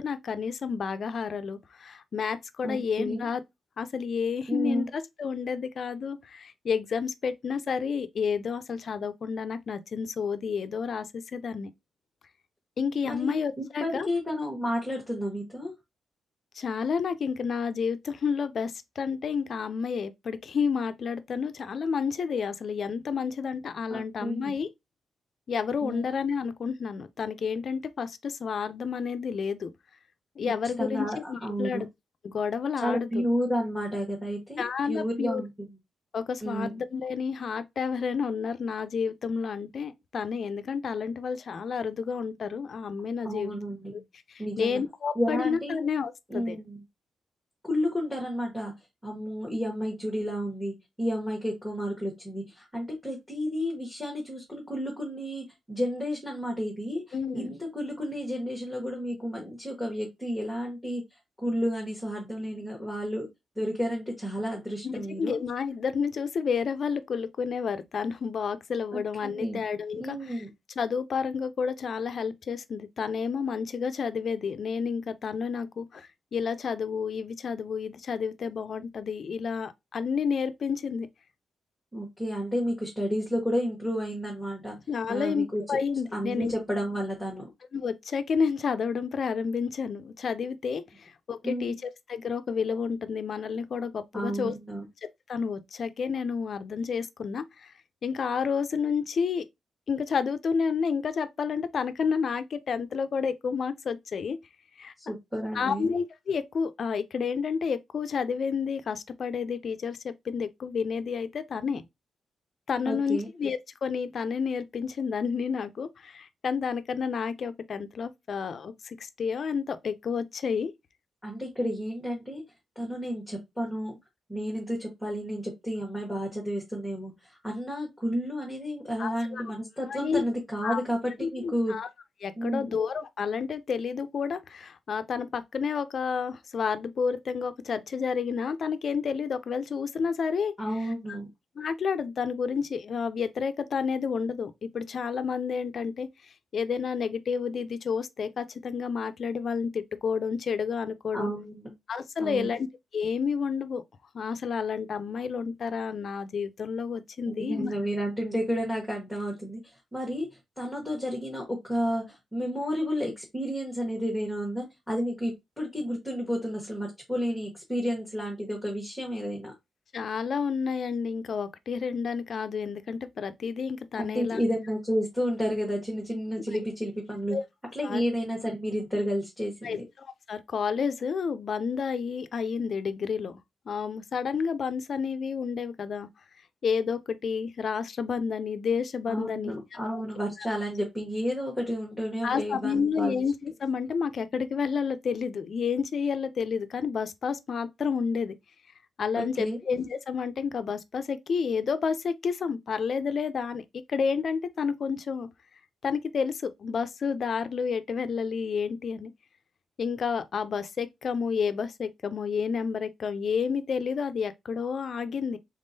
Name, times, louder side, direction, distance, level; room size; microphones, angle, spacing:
voice 1, 0.0-3.4 3.8-11.1 11.3-11.7 12.8-14.1 16.5-24.7 25.5-29.7 30.4-31.9 32.2-33.2 34.6-35.4 36.1-43.5 43.9-44.0 44.3-46.6 57.1-57.5 64.8-70.4 70.8-81.1 84.9-86.5 87.7-94.5 95.3-97.7 98.0-99.4 99.9-104.4 104.8-104.9 105.5-111.8 112.7-120.7 129.0-129.4 129.9-130.2 130.6-130.8 131.2-131.9 132.2-140.5 141.1-141.2 141.6-146.1 146.5-151.3 151.9-152.7 152.9-153.8 154.1-157.7 169.9-174.4 177.3-177.4 177.8-178.0 179.6-183.4 183.7-186.1 186.6-190.0 192.2-198.4 199.0-203.6 203.9-205.3 205.8-209.1 209.8-215.4, left 6 dB, 50° left, 0.4 m, -30 dB
voice 2, 2.6-3.3 4.5-4.9 13.0-15.7 23.9-24.5 25.8-26.1 30.8-31.8 32.8-35.7 36.4-36.8 43.2-44.0 44.4-44.8 45.1-45.8 46.3-46.8 47.6-48.7 49.0-61.0 61.4-63.3 63.6-65.4 68.9-69.6 69.9-70.5 81.9-84.8 85.1-85.6 86.1-87.5 91.4-91.8 94.1-94.8 105.1-105.9 112.8-113.3 121.2-122.4 122.8-124.0 124.3-131.7 132.4-132.7 140.6-141.3 151.1-151.7 152.2-152.5 157.3-159.6 159.9-169.5 174.0-177.4 177.7-179.8 189.1-193.2 199.1-199.6, equal, 5° left, 1.2 m, -31 dB
3.6 x 3.5 x 2.6 m
wide cardioid pair, 145°, 0 cm